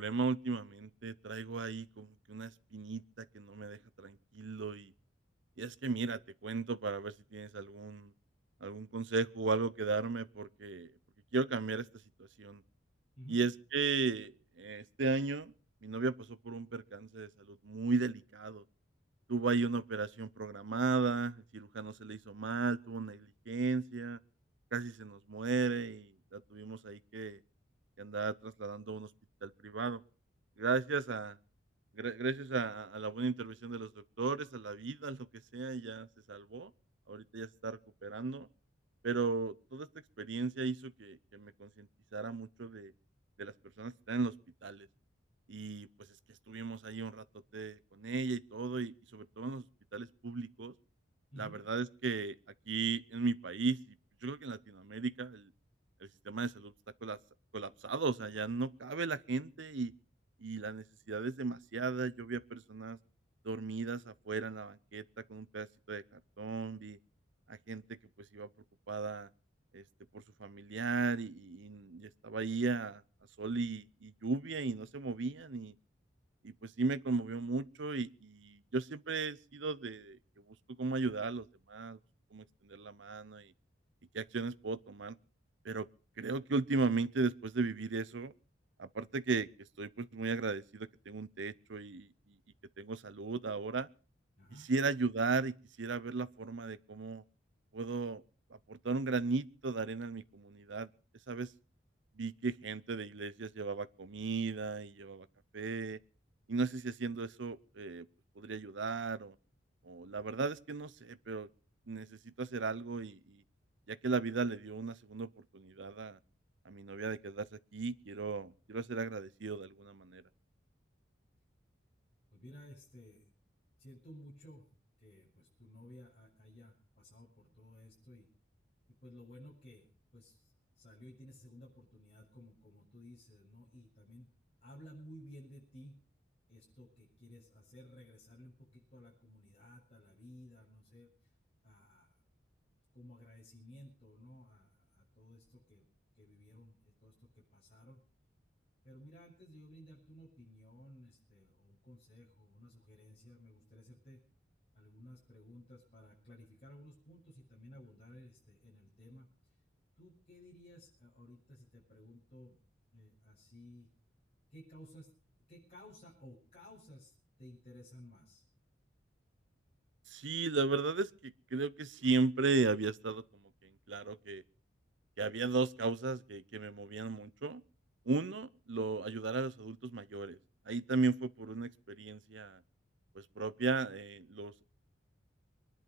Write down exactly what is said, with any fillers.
problema últimamente, traigo ahí como que una espinita que no me deja tranquilo y y es que mira, te cuento para ver si tienes algún algún consejo o algo que darme porque porque quiero cambiar esta situación. Ujú. Y es que eh, este año mi novia pasó por un percance de salud muy delicado. Tuvo ahí una operación programada, el cirujano se le hizo mal, tuvo negligencia, casi se nos muere y la tuvimos ahí que que andar trasladando a un hospital privado. Gracias a gra gracias a a a la buena intervención de los doctores, a la vida, a lo que sea, ya se salvó. Ahorita ya se está recuperando, pero toda esta experiencia hizo que que me concientizara mucho de de las personas que están en los hospitales. Y, pues, es que estuvimos ahí un ratote con ella y todo, y y sobre todo en los hospitales públicos. La Ujú. verdad es que aquí en mi país, y yo creo que en Latinoamérica, el el sistema de salud está colas colapsado, o sea, ya no cabe la gente y y la necesidad es demasiada. Yo vi a personas dormidas afuera en la banqueta con un pedacito de cartón, vi a gente que, pues, iba preocupada, este, por su familiar y y y estaba ahí a a sol y y lluvia y no se movían y y pues sí me conmovió mucho y y yo siempre he sido de que busco cómo ayudar a los demás, busco cómo extender la mano y y qué acciones puedo tomar, pero creo que últimamente después de vivir eso, aparte que que estoy, pues, muy agradecido que tengo un techo y y y que tengo salud ahora, Ajá. quisiera ayudar y quisiera ver la forma de cómo puedo aportar un granito de arena en mi comunidad. Esa vez vi que gente de iglesias llevaba comida y llevaba café, y no sé si haciendo eso, eh, pues, podría ayudar o o la verdad es que no sé, pero necesito hacer algo y y ya que la vida le dio una segunda oportunidad a a mi novia de quedarse aquí, quiero quiero ser agradecido de alguna manera. Pues mira, este, siento mucho que pues tu novia ha- haya pasado por todo esto y, y, pues lo bueno que pues salió y tiene esa segunda oportunidad como, como tú dices, ¿no? Y también habla muy bien de ti esto que quieres hacer, regresarle un poquito a la comunidad, a la vida, no sé, a, como agradecimiento, ¿no? A, a todo esto que, que vivieron, eh, todo esto que pasaron. Pero mira, antes de yo brindarte una opinión, este, o un consejo, una sugerencia, me gustaría hacerte algunas preguntas para clarificar algunos puntos y también abundar este, en el tema. ¿Tú qué dirías a- ahorita si te pregunto eh, así, qué causas, qué causa o causas te interesan más? Sí, la verdad es que creo que siempre había estado como que en claro que que había dos causas que que me movían mucho. Uno, lo ayudar a los adultos mayores. Ahí también fue por una experiencia, pues, propia, eh, los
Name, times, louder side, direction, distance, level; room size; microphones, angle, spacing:
voice 1, 0.0-4.9 5.6-8.1 8.6-10.9 11.3-11.9 12.4-12.6 13.3-15.5 15.8-18.6 19.3-24.2 24.7-27.4 28.0-29.1 29.4-30.0 30.6-31.4 31.9-33.9 34.2-35.3 35.5-36.7 37.1-38.5 39.0-39.9 40.2-41.9 42.1-42.9 43.4-44.3 44.6-44.9 45.5-45.9 46.5-47.2 47.5-49.7 49.9-50.7 51.4-52.4 52.7-53.8 54.2-55.5 56.2-56.7 57.0-57.2 57.5-59.9 60.4-63.0 63.4-67.0 67.5-68.0 68.3-68.5 68.9-69.3 69.7-69.8 70.1-73.0 73.4-75.7 76.4-80.2 80.8-82.0 82.3-83.5 84.1-85.2 85.6-85.9 86.2-88.3 88.8-89.5 89.8-92.1 92.8-93.9 94.7-97.2 97.7-98.2 98.7-100.9 101.3-101.5 102.2-105.3 105.5-106.0 106.5-108.1 108.4-109.3 109.8-111.5 111.9-113.4 113.9-116.2 116.7-120.2 170.1-173.2 173.6-174.4 175.2-177.6 178.1-180.4 180.7-182.6 183.1-184.7, right 4 dB, 75° right, 0.7 m, -36 dB
voice 2, 51.3-51.6 94.4-94.7 122.3-123.3 123.8-124.7 125.0-128.3 129.0-129.9 130.1-134.3 134.6-136.0 136.5-141.3 141.6-142.1 142.9-145.8 146.1-148.0 148.8-154.2 154.7-159.5 160.0-162.6 162.9-163.9 164.5-165.1 165.5-167.1 167.4-168.4, equal, 30° left, 6.9 m, -56 dB
23.5 x 11.0 x 5.4 m
head